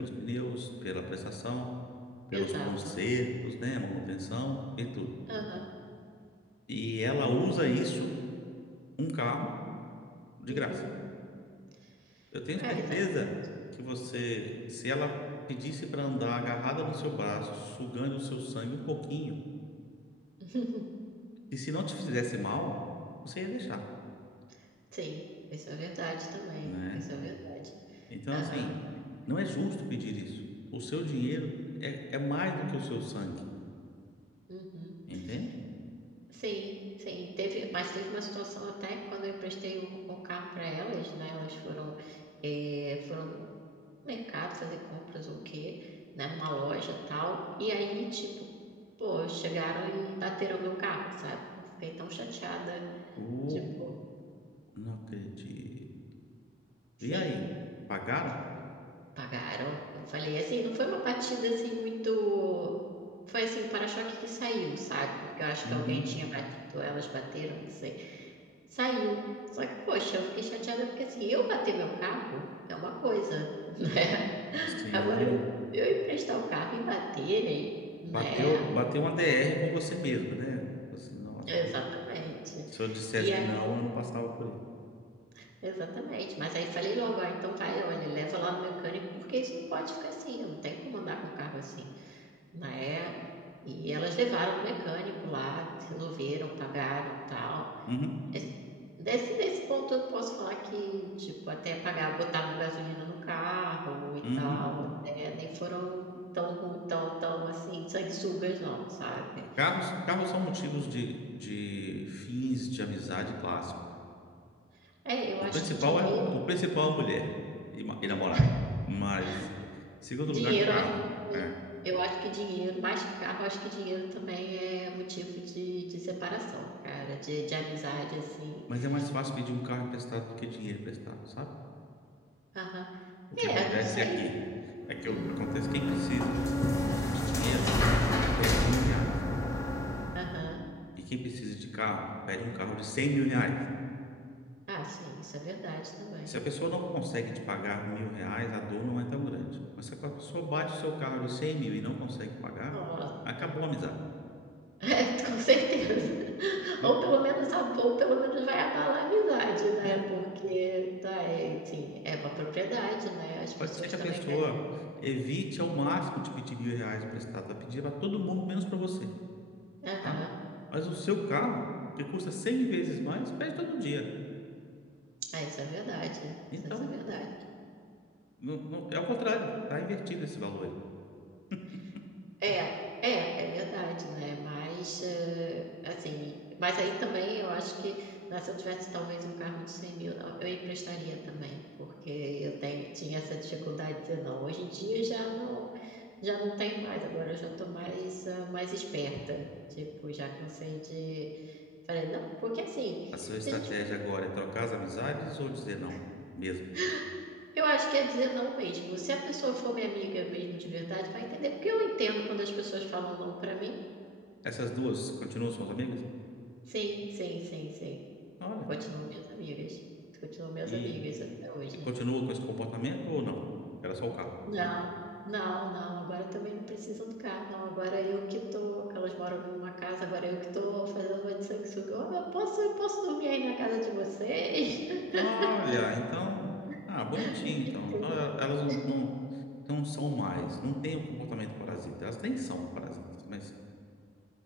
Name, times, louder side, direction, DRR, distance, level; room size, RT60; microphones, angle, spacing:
voice 1, 0.0-1.7 2.3-5.1 6.7-8.1 9.0-9.5 10.4-10.7 12.3-13.3 13.8-15.1 15.5-19.3 21.5-22.8 23.2-23.8 26.6-27.0 28.1-28.7 29.3-30.4 30.7-31.5 31.8-33.4 35.1-35.5 53.2-53.6 54.7-55.9 57.0-57.4 57.9-58.3 65.6-66.1 74.8-75.4 78.1-80.6 80.9-81.7 82.7-84.6 97.9-98.1 104.2-104.6 109.6-113.7 115.4-117.3 117.7-118.4 118.9-119.3 120.0-121.0 121.3-121.5 128.7-131.5 133.5-134.3 135.0-136.3 137.1-137.7 138.4-139.1 141.1-143.5 146.2-149.5 149.8-152.8 153.2-154.0 156.8-156.9 159.8-160.0 163.6-163.7 164.0-164.5 165.0-166.1 166.4-169.1 170.0-170.2 170.7-171.6 172.0-174.0 176.5-176.9 178.4-180.7 203.1-206.0 206.3-206.6 214.4-216.0 218.4-218.7 220.6-220.9 221.8-223.4 223.8-224.3 235.1-236.5 236.9-239.1 239.7-243.5, left 1 dB, 60° left, 5 dB, 0.7 m, -33 dB
voice 2, 2.3-2.9 5.3-5.6 10.5-10.9 12.6-12.8 20.4-20.8 24.9-25.2 25.5-28.1 28.3-28.7 34.5-35.4 36.3-36.8 37.0-43.4 44.0-48.4 49.0-52.8 53.5-53.9 57.1-57.3 59.2-62.7 63.3-66.4 66.7-68.4 68.7-69.2 69.5-74.3 74.5-75.4 75.7-77.7 78.0-78.6 81.5-83.5 85.3-93.1 93.6-97.6 98.3-98.4 99.0-106.1 106.3-109.5 114.8-116.2 118.3-118.5 119.2-119.5 120.3-120.8 121.3-121.4 121.8-128.9 132.5-133.1 133.4-134.2 135.1-135.4 137.6-137.8 138.7-139.0 140.1-140.6 144.7-146.4 152.7-153.1 153.4-153.5 154.8-164.4 169.8-170.3 175.3-176.4 176.6-177.3 182.4-182.7 183.0-199.5 199.8-201.6 201.9-203.2 203.5-203.7 205.9-206.0 206.7-207.0 207.5-213.8 216.7-218.0 218.7-219.8 220.4-221.9 224.5-235.8 236.7-236.8 237.1-238.1 238.7-238.8 241.7-241.8, right 2 dB, 50° right, 3 dB, 0.5 m, -34 dB
sound 1, 134.9-140.4, left 1 dB, 15° left, 0.4 m, -30 dB
12.5 x 4.8 x 2.9 m, 2.2 s
head